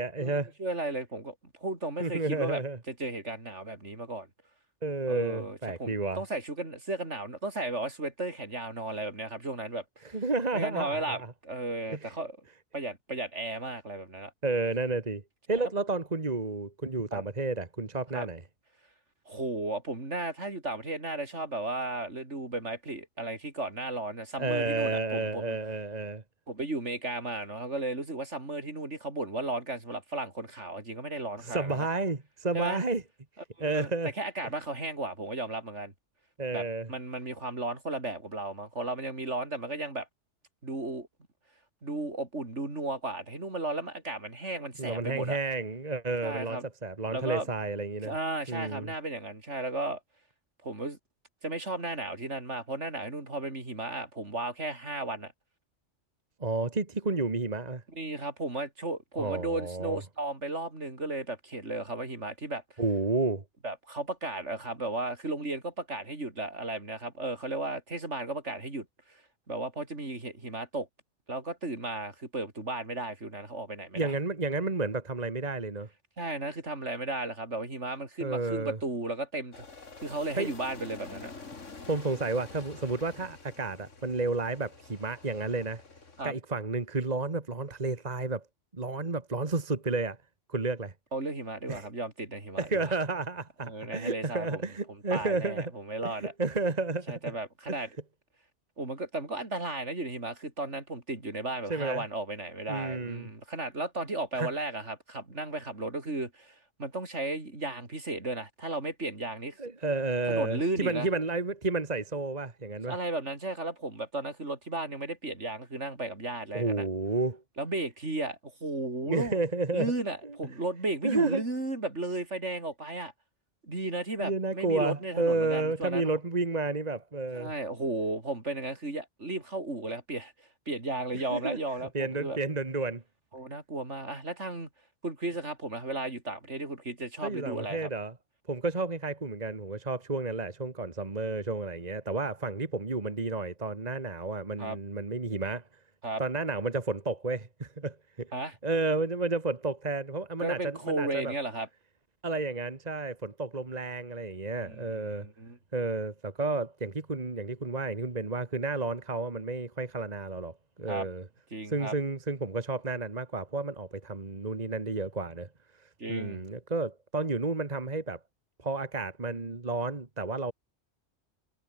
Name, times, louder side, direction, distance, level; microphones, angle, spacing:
voice 1, 0.0-0.5 2.0-2.8 4.8-6.2 10.1-11.3 11.9-12.1 14.4-15.2 15.5-18.4 24.4-26.2 31.5-33.0 33.6-34.1 36.4-36.9 44.8-48.1 48.5-48.9 56.4-57.8 59.2-60.0 62.8-63.4 74.0-75.9 78.2-78.8 80.4-80.5 81.9-85.8 86.2-88.4 88.7-90.2 90.5-90.9 91.7-91.9 92.6-95.7 96.0-97.2 97.7-97.8 101.7-102.0 102.7-103.3 104.4-104.5 109.6-113.0 116.5-117.4 119.0-119.9 120.2-120.4 121.0-121.4 124.2-127.5 131.1-131.6 131.9-133.0 137.2-138.1 138.5-145.6 146.2-148.3 148.6-151.3 152.2-155.3 155.7-161.3 161.7-165.5 166.1-168.2 168.6-170.5, right 3 dB, 35° right, 2.0 m, -31 dB
voice 2, 0.6-1.3 1.6-2.6 2.9-4.3 5.1-10.2 10.5-12.4 12.7-14.3 17.1-17.2 18.1-18.3 19.3-25.6 26.5-31.9 32.5-32.8 33.6-33.9 34.1-35.9 36.5-40.1 40.6-41.1 41.8-45.4 46.2-46.6 47.1-47.5 48.0-50.0 50.6-51.0 51.4-55.3 57.9-62.6 63.6-69.2 69.5-70.9 71.3-74.1 76.2-79.6 80.0-81.3 86.2-86.3 91.1-92.9 93.6-96.3 97.1-97.9 98.8-109.6 110.3-111.1 112.8-116.9 117.6-119.4 119.7-123.1 123.6-126.2 127.3-130.3 130.7-132.4 133.3-134.7 135.0-137.9 144.6-144.8 146.0-146.2 148.3-148.6 150.4-151.7 154.6-155.6 160.9-161.1 161.5-162.0 166.0-166.4, right 2 dB, 70° right, 4.9 m, -35 dB
Aircraft, 79.5-86.2, left 4 dB, 85° left, 3.0 m, -47 dB
omnidirectional pair, 1.2 m